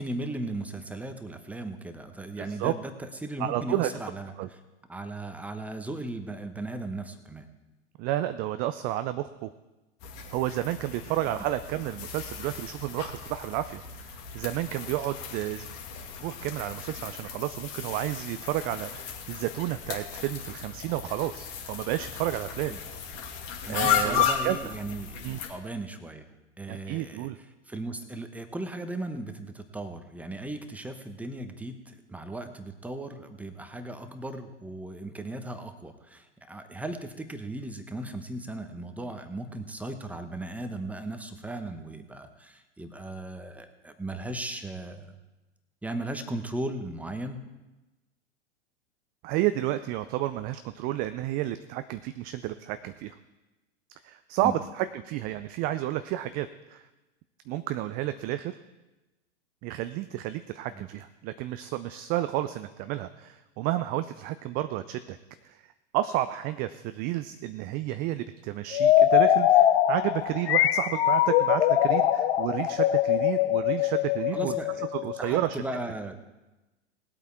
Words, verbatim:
يمل من المسلسلات والأفلام وكده، ط يعني ده ده بالضبط، التأثير اللي على ممكن طول يأثّر هيفقد على التقزُّز. على على ذوق الب البني آدم نَفْسه كمان. لا، لأ، ده هو ده أثّر على مُخّه. هو زمان كان بيتفرّج على الحلقة كاملة من المسلسل، دلوقتي بيشوف الملخّص بتاعها بالعافية. زمان كان بيقعد أسبوع كامل على المسلسل عشان يخلّصه، ممكن هو عايز يتفرّج على الزتونة بتاعة فيلم في الخمسينة وخلاص، هو ما بقاش يتفرّج على أفلام. آآ الموضوع ده بقى وهكذا. يعني إمم. ثعباني شوية. أكيد، آآ قُل. في المس ال آآ كل حاجة دايمًا بت بتتطوّر، يعني أي اكتشاف في الدنيا جديد مع الوقت بيتطوّر بيبقى حاجة أكبر وإمكانياتها أقوى. ع هل تفتكر reels كمان خمسين سَنة الموضوع ممكن تسيطر على البني آدم بقى نَفْسه فعلًا ويبقى يبقى ما لهاش يعني ما لهاش control معيّن؟ هي دلوقتي يُعتبر ما لهاش control لإن هي اللي بتتحكّم فيك مش أنت اللي بتتحكّم فيها. صعب إمم. تتحكّم فيها، يعني في عايز أقول لك في حاجات ممكن أقولها لك في الآخر يخلّيك تخلّيك تتحكّم فيها، لكن مش س مش سهل خالص إنّك تعملها، ومهما حاولت تتحكّم برضه هتشدّك. أصعب حاجة في الreels إن هي، هي اللي بتمشّيك، أنت داخل عجبك reel واحد صاحبك بعت لك بعت لك reel والreel شدّك لreel والreel شدّك لreel خلاص بقى والقصص القصيّرة اتسحبت شدّتك. بقى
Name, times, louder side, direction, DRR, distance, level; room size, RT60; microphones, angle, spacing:
voice 1, 0.0-4.6 4.9-7.5 11.4-11.5 22.7-22.8 23.7-26.3 26.6-27.3 27.7-45.2 45.8-47.4 54.4-54.6 60.7-60.9 74.3-74.9 75.2-76.2, right 1 dB, 5° right, 7 dB, 1.0 m, -37 dB
voice 2, 2.4-2.7 3.4-3.9 4.4-4.5 8.0-9.5 10.3-15.7 16.2-22.7 23.7-24.7 25.2-25.4 26.7-27.4 49.2-53.1 54.0-56.8 57.5-58.6 59.6-65.2 65.4-65.6 65.9-74.6 74.9-75.6, right 14 dB, 25° right, 12 dB, 0.4 m, -31 dB
sound 1, 10.0-25.5, left 8 dB, 40° left, 2.4 m, -34 dB
sound 2, 68.7-75.4, left 12 dB, 55° left, 0.9 m, -22 dB
19.5 x 8.2 x 4.5 m, 1.1 s
figure-of-eight pair, 100°, 35 cm